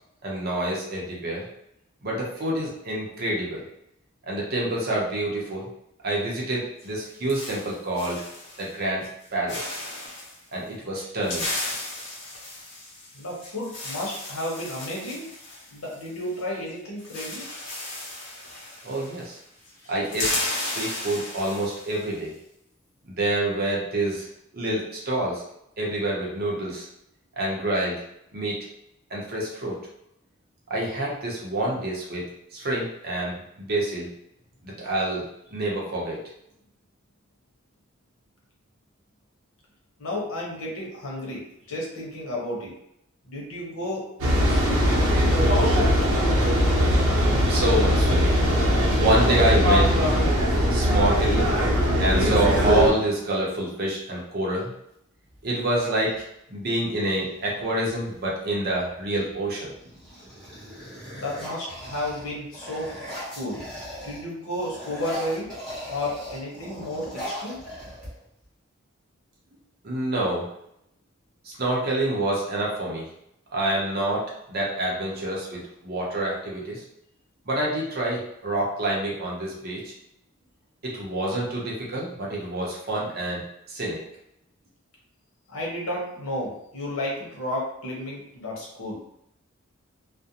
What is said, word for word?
and noise everywhere. But the food is incredible and the temples are beautiful. I visited this huge temple called the Grand Palace and it was stunning. The food must have been amazing. The- Did you try anything friendly? Oh, yes. I ate street food almost every day. There were these little stalls everywhere with noodles and grilled meat and fresh fruit. I had this one dish with shrimp and basil that I'll never forget. Now I'm getting hungry just thinking about it. Did you go with your family? So much swimming. One day I went snorkeling and saw all this colorful fish and coral. It was like being in a aquarism but in the real ocean. That must have been so cool. Did you go scuba diving or anything more extreme? No, snorkeling was enough for me. I am not that adventurous with water activities, but I did try rock climbing on this beach. It wasn't too difficult, but it was fun and scenic. I did not know you liked rock climbing. That's cool.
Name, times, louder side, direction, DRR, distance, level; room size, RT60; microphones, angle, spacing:
voice 1, 0.2-1.4 2.0-3.6 4.3-5.7 6.0-8.2 8.6-9.0 9.3-9.7 10.5-11.5 18.8-19.4 19.9-22.3 23.1-24.3 24.5-25.4 25.8-26.9 27.4-27.9 28.3-28.5 29.1-29.8 30.7-32.2 32.5-34.1 34.6-35.2 35.5-36.2 47.5-48.3 48.9-49.9 50.7-51.5 52.0-54.7 55.4-56.2 56.5-59.7 69.8-70.5 71.4-73.0 73.5-74.2 74.5-76.8 77.5-79.9 80.8-84.0, right 1 dB, 45° right, -3 dB, 0.7 m, -27 dB
sound 1, 6.8-8.7 9.0-9.2 9.5-10.4 10.9-16.4 16.7-16.8 17.0-19.4 19.6-22.1, left 2 dB, 65° left, 1.0 m, -34 dB
voice 2, 13.1-15.3 15.7-17.4 40.0-41.4 41.7-42.7 43.2-44.0 44.4-45.9 61.1-62.9 63.4-63.6 64.0-65.5 65.9-67.6 85.5-88.9, left 1 dB, 90° left, -3 dB, 0.9 m, -32 dB
sound 2, 44.2-52.9, equal, 75° right, 0.8 m, -20 dB
sound 3, 52.6-53.6 55.3-55.4 55.7-56.2 56.8-58.3 58.9-59.3 59.7-64.2 64.5-68.4, equal, 5° left, 1.0 m, -39 dB
2.4 x 2.1 x 2.7 m, 0.77 s
head